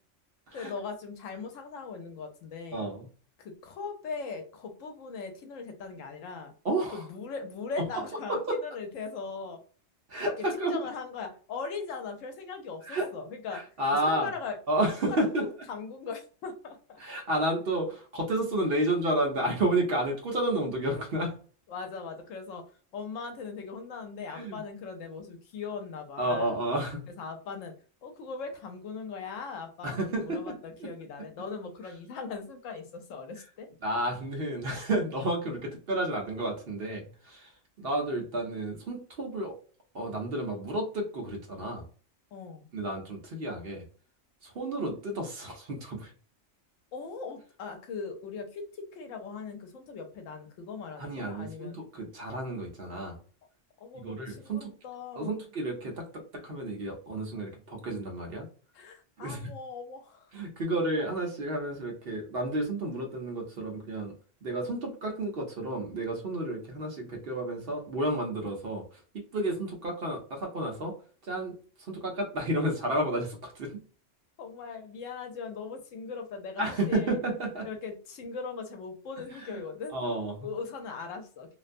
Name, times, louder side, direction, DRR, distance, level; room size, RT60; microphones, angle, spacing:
voice 1, 0.5-2.9 3.4-6.5 6.9-9.6 10.4-13.6 14.0-14.6 15.1-17.0 21.7-22.6 22.9-26.6 27.2-27.7 28.0-33.7 42.3-42.7 46.9-51.8 53.8-55.4 58.7-60.3 74.4-77.3 77.6-80.0 80.4-81.6, left 5 dB, 85° left, 5 dB, 1.0 m, -39 dB
voice 2, 2.7-3.1 6.6-7.1 8.3-8.4 10.1-10.7 12.8-13.1 13.5-14.3 14.7-15.5 17.0-21.4 24.3-24.6 26.2-27.0 29.8-30.5 30.8-30.9 33.8-37.5 37.8-39.5 39.9-41.9 42.7-43.8 44.4-46.1 51.0-53.2 53.9-54.7 55.2-56.0 56.3-58.5 59.2-59.4 60.3-64.1 64.4-68.8 69.1-71.0 71.2-73.7 76.6-77.7 79.3-79.6 79.9-80.5, right 1 dB, 55° right, 1 dB, 0.8 m, -31 dB
2.5 x 2.2 x 2.5 m, 0.40 s
omnidirectional pair, 1.3 m